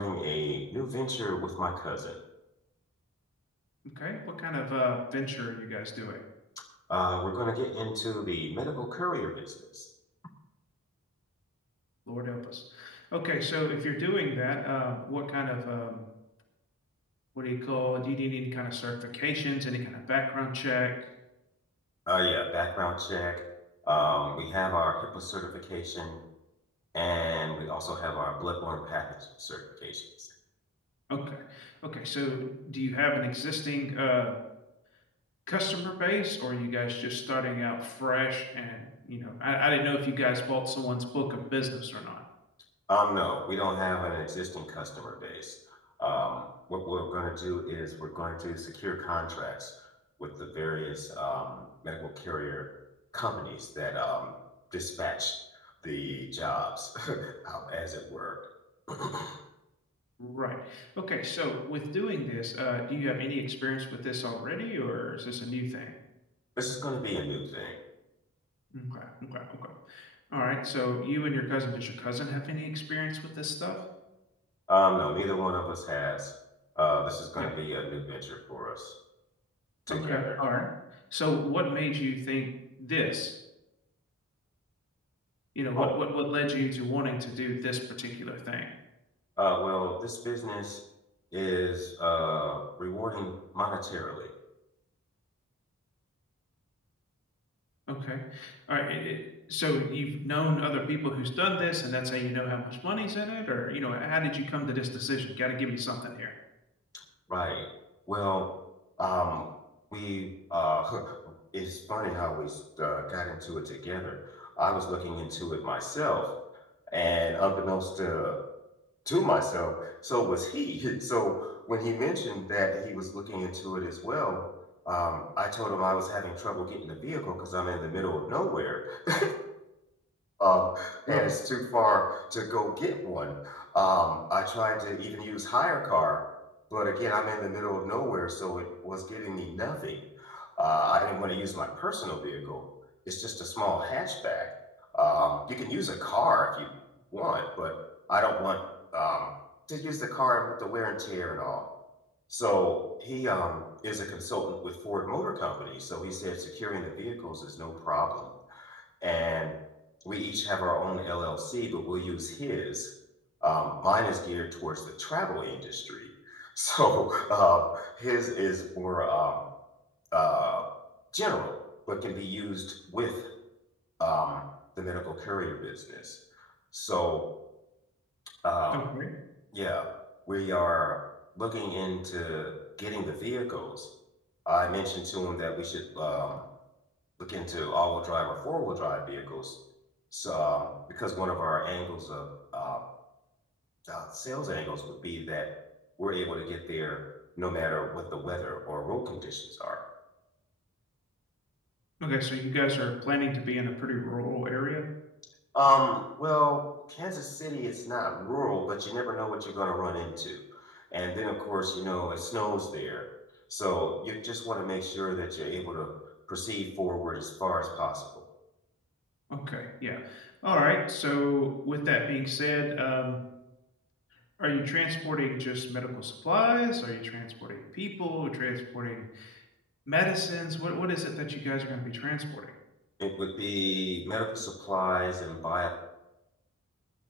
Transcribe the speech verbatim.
A new venture with my cousin. Okay. What kind of uh, venture are you guys doing? Uh, we're going to get into the medical courier business. Lord help us. Okay, so if you're doing that, uh, what kind of um, what do you call? Do you need any kind of certifications, any kind of background check? Uh, yeah, background check. Um, we have our HIPAA certification, and we also have our bloodborne pathogen certifications. Okay, okay. So do you have an existing uh, customer base, or are you guys just starting out fresh? And you know, I, I didn't know if you guys bought someone's book of business or not. Um, no, we don't have an existing customer base. Um, what we're going to do is we're going to secure contracts with the various um, medical carrier companies that um, dispatch the jobs, um, as it were. Right. Okay. So with doing this, uh, do you have any experience with this already, or is this a new thing? This is going to be a new thing. Okay. Okay. Okay. All right. So you and your cousin, does your cousin have any experience with this stuff? Um, no, neither one of us has. Uh, this is going to Okay. be a new venture for us Okay. together. All right. So what made you think this? You know, what Oh, what what led you to wanting to do this particular thing? uh, well, this business is uh, rewarding monetarily. Okay. All right. it- it- So you've known other people who's done this, and that's how you know how much money's in it, or you know, how did you come to this decision? Got to give me something here. Right. Well, um, we uh, it's funny how we uh, got into it together. I was looking into it myself, and unbeknownst to to myself, so was he. So when he mentioned that he was looking into it as well, um, I told him I was having trouble getting a vehicle because I'm in the middle of nowhere. um, and Right. it's too far to go get one. Um, I tried to even use hire car, but again, I'm in the middle of nowhere, so it was getting me nothing. Uh, I didn't want to use my personal vehicle. It's just a small hatchback. Um, you can use a car if you want, but I don't want um, to use the car with the wear and tear and all. So he um, is a consultant with Ford Motor Company. So he said securing the vehicles is no problem. And we each have our own L L C, but we'll use his. Um, mine is geared towards the travel industry. So uh, his is more um, uh, general, but can be used with um, the medical courier business. So um, Okay. yeah, we are looking into getting the vehicles. I mentioned to him that we should um, look into all-wheel drive or four-wheel drive vehicles. So, um, because one of our angles of uh, uh, sales angles would be that we're able to get there no matter what the weather or road conditions are. Okay. So you guys are planning to be in a pretty rural area. Um, well, Kansas City is not rural, but you never know what you're going to run into. And then, of course, you know, it snows there. So you just want to make sure that you're able to proceed forward as far as possible. Okay. Yeah. All right. So with that being said, um, are you transporting just medical supplies? Are you transporting people? Transporting medicines? What what is it that you guys are going to be transporting? It would be medical supplies and bio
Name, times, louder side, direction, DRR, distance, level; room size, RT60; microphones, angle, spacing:
voice 1, 0.0-2.2 6.9-9.4 9.7-9.8 22.1-23.4 23.9-26.2 26.9-29.1 29.4-30.3 42.9-45.6 46.0-49.7 50.2-52.7 53.1-54.3 54.7-55.3 55.6-58.4 58.9-59.4 66.6-67.8 74.7-76.3 76.8-78.9 79.9-80.4 85.8-86.0 89.4-90.8 91.3-94.3 107.3-107.7 108.1-108.5 109.0-109.4 109.9-116.3 116.9-118.4 119.1-124.4 124.9-129.3 130.4-136.2 136.7-142.6 143.1-144.5 144.9-146.7 147.1-147.7 148.1-148.6 148.9-149.3 149.7-151.7 152.3-159.5 160.0-162.9 163.4-169.4 170.1-170.7 171.1-171.5 171.9-173.3 174.0-174.4 174.8-176.5 176.7-177.2 178.4-178.9 179.5-179.9 180.3-181.0 181.4-182.5 182.8-183.9 184.5-186.4 187.2-189.5 190.1-192.8 193.9-195.5 196.0-197.0 197.4-199.8 205.5-206.6 206.9-213.1 213.5-215.9 216.3-218.2 233.0-235.7, left 1 dB, 15° left, -2 dB, 2.3 m, -31 dB
voice 2, 4.0-6.2 12.1-16.0 17.4-20.9 31.1-34.4 35.5-42.2 60.2-65.9 68.7-69.4 69.9-73.8 77.4-77.5 79.9-80.7 81.1-82.5 82.8-83.4 85.6-88.6 97.9-106.3 131.1-131.3 178.7-179.1 202.0-204.8 219.3-223.2 224.4-229.4 229.9-232.5, left 2 dB, 60° left, -1 dB, 2.6 m, -31 dB
21.5 x 12.0 x 2.8 m, 0.89 s
head